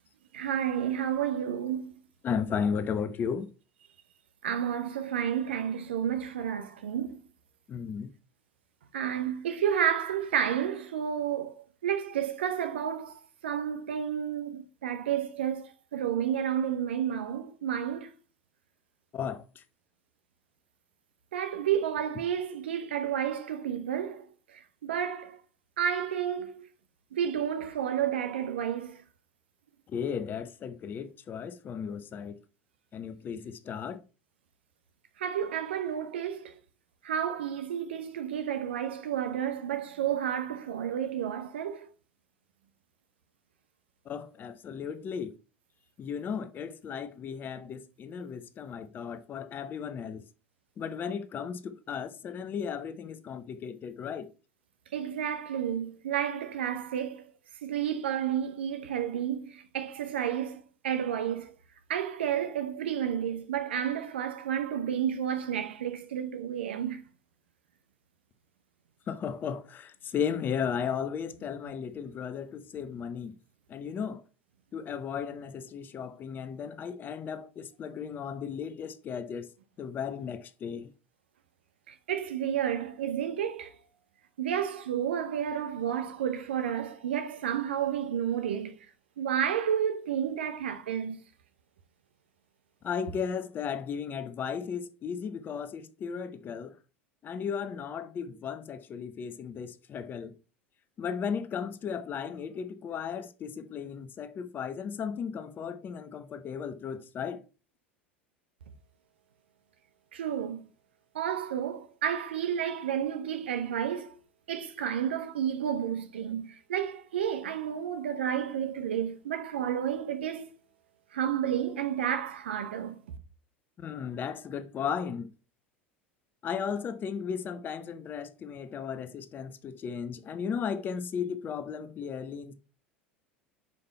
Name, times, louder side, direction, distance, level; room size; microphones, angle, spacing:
voice 1, 0.3-1.9 4.4-7.2 8.9-13.1 13.4-18.1 21.3-24.3 24.5-25.4 25.8-26.7 27.1-29.0 35.2-36.5 37.0-41.9 54.9-57.3 57.6-61.5 61.9-67.0 81.9-83.7 84.4-88.8 89.2-91.2 110.1-110.7 111.1-114.1 114.5-120.5 121.1-123.0, right 9 dB, 70° right, 0.8 m, -31 dB
voice 2, 2.2-3.5 7.7-8.1 19.1-19.6 29.9-32.4 32.9-34.0 44.1-45.3 46.0-50.2 50.8-54.3 69.1-73.3 73.7-74.2 74.7-79.5 79.8-80.9 92.8-96.8 97.2-100.3 101.0-107.4 123.8-125.3 126.4-132.5, left 7 dB, 30° left, 0.7 m, -35 dB
5.7 x 5.1 x 4.1 m
figure-of-eight pair, 75°, 6 cm